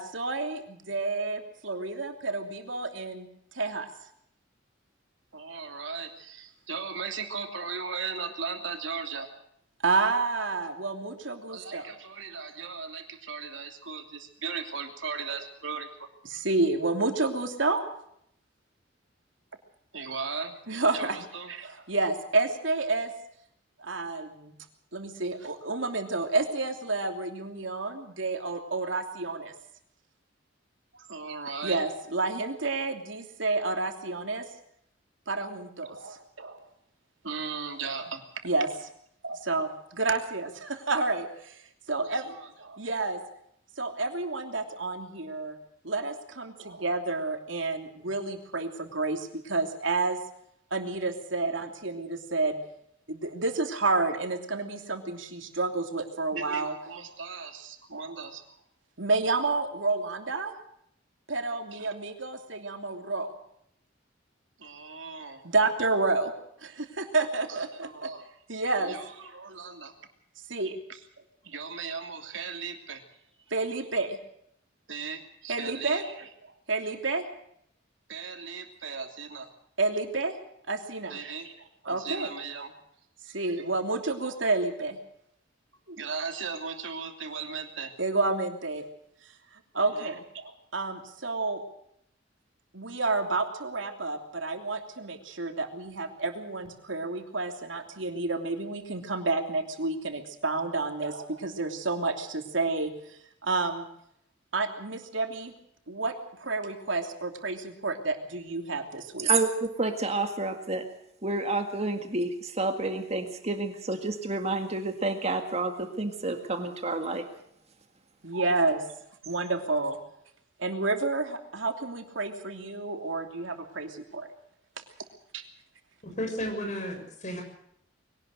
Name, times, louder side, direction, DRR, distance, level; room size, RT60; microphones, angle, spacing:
voice 1, 0.0-3.3 3.5-3.9 5.3-9.3 9.8-17.8 19.9-23.1 23.8-24.6 24.9-29.5 31.1-34.5 35.3-36.6 37.2-38.9 39.2-43.2 43.8-45.6 45.8-50.2 50.7-52.6 53.1-58.4 59.0-60.5 61.3-63.3 64.6-66.3 66.6-69.9 70.5-71.0 71.4-73.0 73.5-74.2 74.9-77.2 78.1-79.5 79.8-80.3 80.7-81.5 81.8-82.7 83.3-85.0 85.9-88.8 89.2-91.6 92.7-102.9 103.4-103.9 104.5-105.5 105.9-109.3 118.2-118.8 119.3-120.0 120.6-124.3 125.3-125.4, right 3 dB, 80° right, 4 dB, 3.0 m, -31 dB
voice 2, 109.2-110.9 111.2-117.3, right 3 dB, 35° right, 6 dB, 1.9 m, -29 dB
voice 3, 126.0-127.4, equal, 40° left, 4 dB, 6.8 m, -33 dB
22.5 x 18.0 x 6.5 m, 0.71 s
head